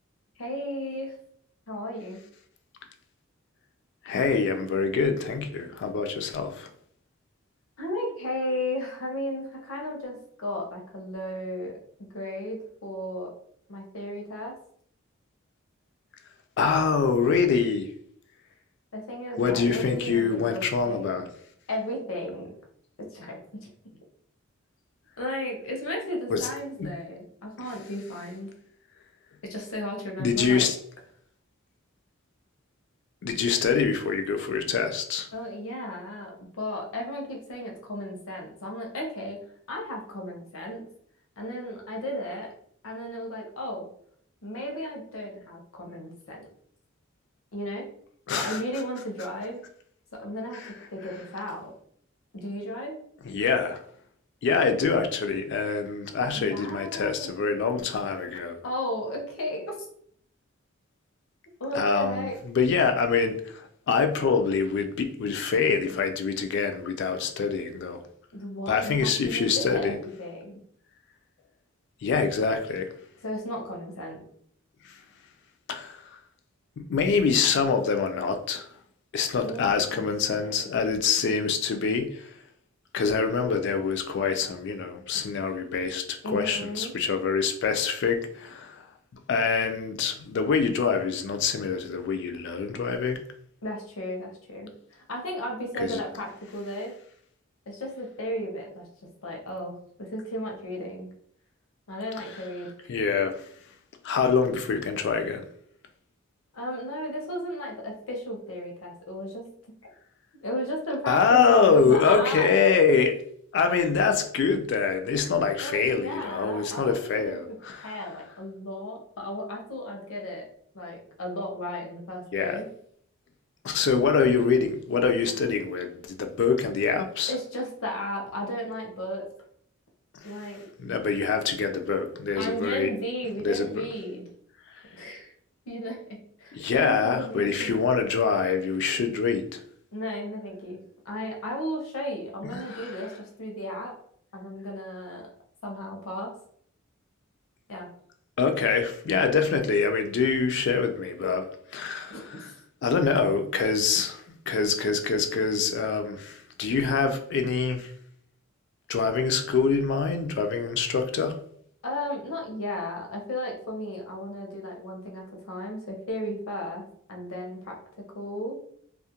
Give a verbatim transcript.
Hey, how are you? Hey, I'm very good, thank you. How about yourself? I'm okay. I mean, I kind of just got like a low grade for my theory test. Oh, really? The thing is, What do like, you think literally you went wrong everything, about? everything is changed. Like, it's mostly the Was signs though. I can't do signs. It's just so hard to did remember. you Like, did you study before you go for your tests? oh yeah, but everyone keeps saying it's common sense. I'm like, okay, I have common sense. And then I did it, and then it was like, oh, maybe I don't have common sense, you know? But I really want to drive, so I'm gonna have to figure this out. Do you drive? Yeah. Yeah, I do actually. And actually I did my test a Wow. very long time ago. Oh, okay. What the Um, heck? but yeah, I mean, I probably would be would fail if I do it again without studying though. But I What? You think have it's to if you redo study. everything. Yeah, exactly. So it's not common sense. Maybe some of them are not. It's not as common sense as it seems to be. Because I remember there was quite some, you know, scenario-based Mm-hmm. questions which are very specific, and the way you drive is not similar to the way you learn driving. That's true, that's true. I think I'd be so good Because at practical though. It's just the theory bit that's just like, oh, this is too much reading. I don't like to read. yeah, how long before you can try again? Um, no, this wasn't like the official theory test. It was just it was just a practice one. Oh, okay. I mean that's good then. It's not like Well, fail, you know. yeah, It's I not a was trying to fail. prepare like a lot, but I, w- I thought I'd get it like a lot right in the first Yeah. place. So what are you reading? What are you studying with? The book and the apps? It's just the app. I don't like books. Like, No, but you have to get the book. There's a I'm Gen very, Z. We there's a don't book. read. You know. No, Yeah, but thank if you you. want to drive, you should read. No, no, thank you. I I will show you. I'm gonna do this just through the app, and I'm gonna somehow pass. Yeah. Okay, yeah, definitely. I mean, do share with me, but I don't know, cause, cause, cause, cause, cause. Um, do you have any driving school in mind? Driving instructor? Um, not yet. I feel like for me, I want to do like one thing at a time. So theory first, and then practical.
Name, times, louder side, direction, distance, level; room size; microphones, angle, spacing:
voice 1, 0.4-1.1 1.7-2.2 7.8-11.8 12.1-13.3 13.7-14.5 18.9-21.2 21.7-22.5 23.0-23.7 25.2-28.5 29.4-30.7 35.3-40.8 41.4-42.5 42.8-43.9 44.4-46.5 47.5-47.9 48.3-49.6 50.1-51.7 52.3-53.0 56.3-57.4 58.6-59.8 61.6-62.4 68.3-70.6 73.2-74.2 79.4-80.1 80.3-80.7 86.2-86.9 93.6-96.9 97.7-98.8 99.2-101.1 101.9-102.7 106.5-109.5 110.4-112.5 115.6-117.4 117.8-120.5 120.7-122.7 127.3-129.3 130.2-130.6 132.4-134.2 134.9-135.3 135.7-137.8 139.9-140.8 141.0-143.9 144.3-145.3 145.6-146.3 147.7-147.9 152.1-152.6 152.9-153.0 161.8-168.6, left 1 dB, 85° left, 0.7 m, -34 dB
voice 2, 4.0-6.7 16.6-17.9 19.4-21.3 26.3-26.5 26.8-26.9 30.2-30.8 33.2-35.3 48.3-48.6 50.5-50.7 53.2-53.8 54.4-58.6 61.7-68.0 68.7-70.0 72.0-72.9 74.8-74.9 75.7-76.0 76.8-78.7 79.1-82.3 82.9-88.8 89.3-93.2 95.8-96.0 102.2-102.3 102.9-103.5 104.0-105.4 111.1-113.2 113.5-118.0 122.3-122.6 123.6-127.3 130.8-132.9 133.4-133.9 136.5-139.6 142.5-143.0 148.4-152.5 152.8-157.9 158.9-161.4, left 5 dB, 55° left, 0.3 m, -25 dB
2.3 x 2.1 x 2.8 m
head